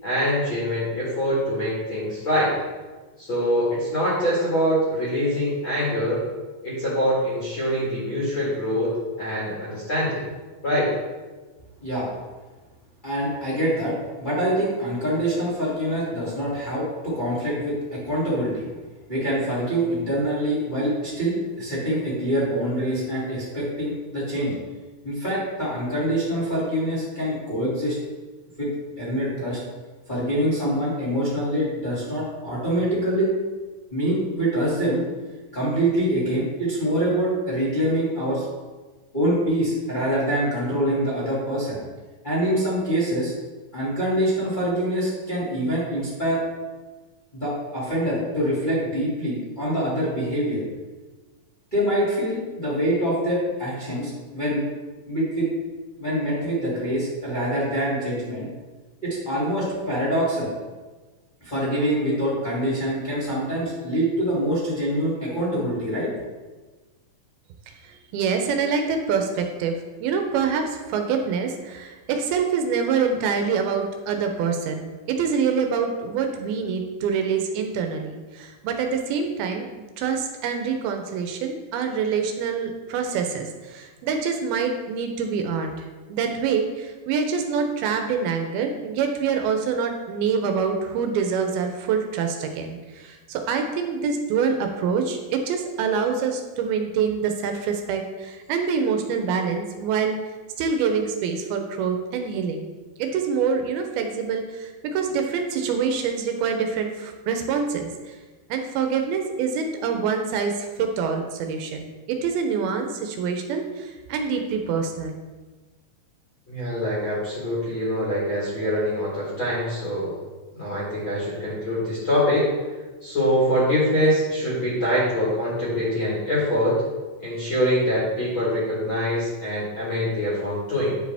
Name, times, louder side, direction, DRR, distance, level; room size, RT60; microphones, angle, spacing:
voice 1, 0.0-2.5 3.2-6.2 6.6-8.9 9.2-10.2 10.6-10.9 116.5-120.2 120.5-122.5 123.0-126.8 127.2-130.9, equal, 45° left, -8 dB, 1.6 m, -24 dB
voice 2, 13.0-13.9 14.2-18.6 19.1-24.5 25.0-27.9 28.6-28.7 29.0-29.6 30.1-33.3 33.9-35.0 35.5-38.4 39.1-41.8 42.2-43.3 43.7-46.4 47.3-50.6 51.7-54.6 55.1-55.4 56.0-58.5 59.0-60.5 61.4-66.1, right 1 dB, 20° left, -9 dB, 1.5 m, -25 dB
voice 3, 67.8-79.7 80.0-100.2 100.6-102.7 103.0-108.2 108.5-115.2, right 6 dB, 80° right, 5 dB, 2.5 m, -26 dB
9.9 x 4.9 x 3.4 m, 1.3 s
omnidirectional pair, 4.5 m